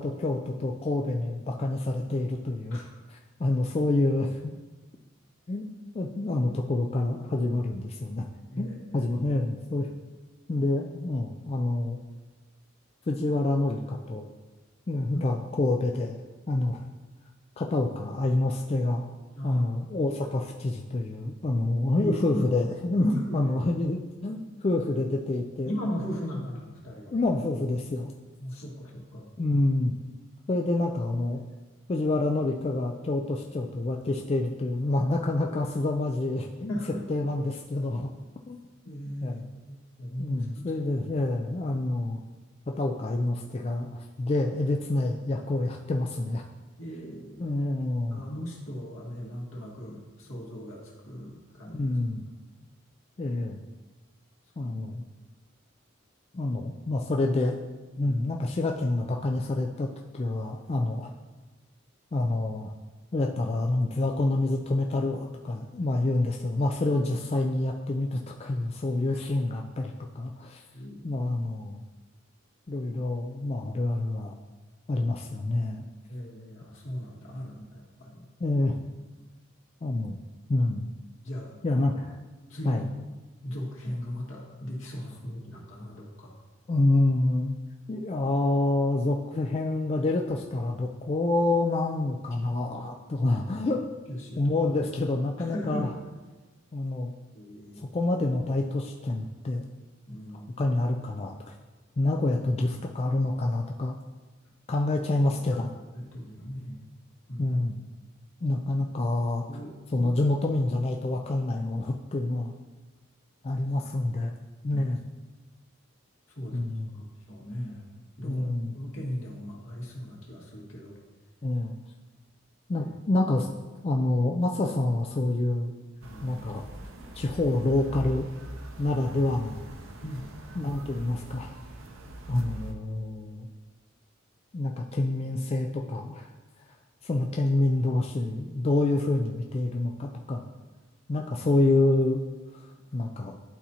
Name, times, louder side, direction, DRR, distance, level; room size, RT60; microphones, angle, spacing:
voice 1, 0.0-2.8 3.4-4.5 5.5-8.3 8.6-9.9 10.5-12.0 13.1-14.3 14.9-16.1 16.5-16.8 17.6-19.0 19.4-23.1 23.3-25.7 27.1-28.1 28.5-28.6 29.4-29.9 30.5-31.4 31.9-36.8 37.1-38.1 38.5-38.6 39.2-39.4 40.2-42.2 42.7-46.4 47.4-48.2 51.7-52.2 53.2-53.6 54.6-55.0 56.3-57.6 58.0-59.9 60.1-61.1 62.1-62.7 63.1-70.6 71.0-71.8 72.7-74.3 74.9-75.8 78.4-78.8 79.8-80.2 80.5-80.9 81.6-82.1 82.7-82.8 86.7-87.5 87.9-93.9 94.4-95.9 96.7-97.1 97.9-99.6 100.6-101.5 102.0-104.0 104.7-105.7 107.4-107.8 108.4-109.4 109.9-112.5 113.4-114.3 114.6-115.0 116.5-117.0 118.2-118.7 121.4-121.8 122.7-123.5 123.8-125.7 126.2-126.6 127.1-128.3 128.8-129.6 130.6-131.5 132.3-133.5 134.5-136.3 137.0-140.4 141.1-142.2 142.5-142.6 142.9-143.4, left 2 dB, 30° left, 2 dB, 0.3 m, -27 dB
voice 2, 8.5-9.1 15.1-15.2 19.4-19.7 22.0-22.4 23.0-23.4 25.7-27.2 28.4-29.3 36.7-37.1 38.8-39.4 39.7-40.5 46.8-47.5 48.1-51.9 52.5-52.7 53.2-53.3 54.6-54.7 58.0-58.2 61.3-61.4 70.7-71.1 76.1-78.3 79.2-79.3 81.2-81.8 82.5-82.9 83.4-86.4 92.7-92.8 94.1-94.4 95.4-95.9 97.3-97.9 100.1-100.5 105.5-105.6 105.9-106.8 107.3-107.6 109.5-110.1 114.7-114.9 116.4-116.7 116.9-117.9 118.2-118.5 118.7-121.0 122.8-122.9 126.0-126.4 130.0-130.3 132.3-132.5, equal, 80° left, -4 dB, 1.9 m, -37 dB
sound 1, 126.0-132.7, right 2 dB, 80° right, 0.7 m, -42 dB
11.0 x 4.2 x 2.8 m, 1.2 s
head